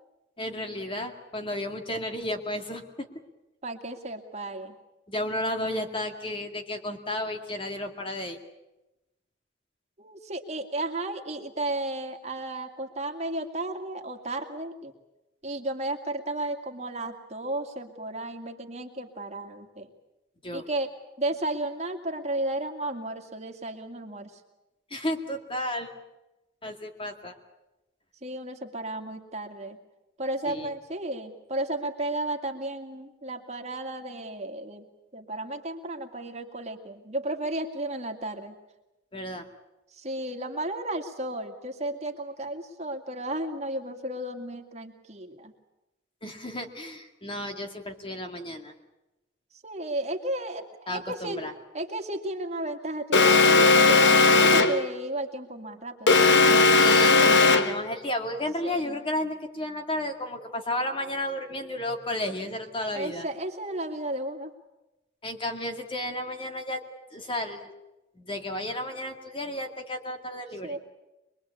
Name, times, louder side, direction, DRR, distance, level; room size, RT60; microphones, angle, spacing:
voice 1, 0.4-3.1 5.1-8.4 20.4-20.6 24.9-25.9 26.6-27.3 30.5-30.7 39.1-39.5 46.2-48.7 50.9-51.5 56.7-63.3 65.2-66.8 67.1-67.7 68.2-70.8, left 1 dB, 30° left, 5 dB, 2.2 m, -33 dB
voice 2, 3.6-4.7 10.0-14.9 15.4-19.9 20.5-20.9 21.2-24.3 28.2-29.8 30.2-34.9 35.1-38.6 39.9-45.5 49.6-51.4 51.7-56.8 58.6-59.0 62.9-64.5 70.6-70.8, right 1 dB, 35° right, 4 dB, 2.2 m, -33 dB
Alarm, 53.1-54.9 56.1-57.9, left 3 dB, 65° left, 1.3 m, -18 dB
24.5 x 22.0 x 8.4 m, 0.97 s
head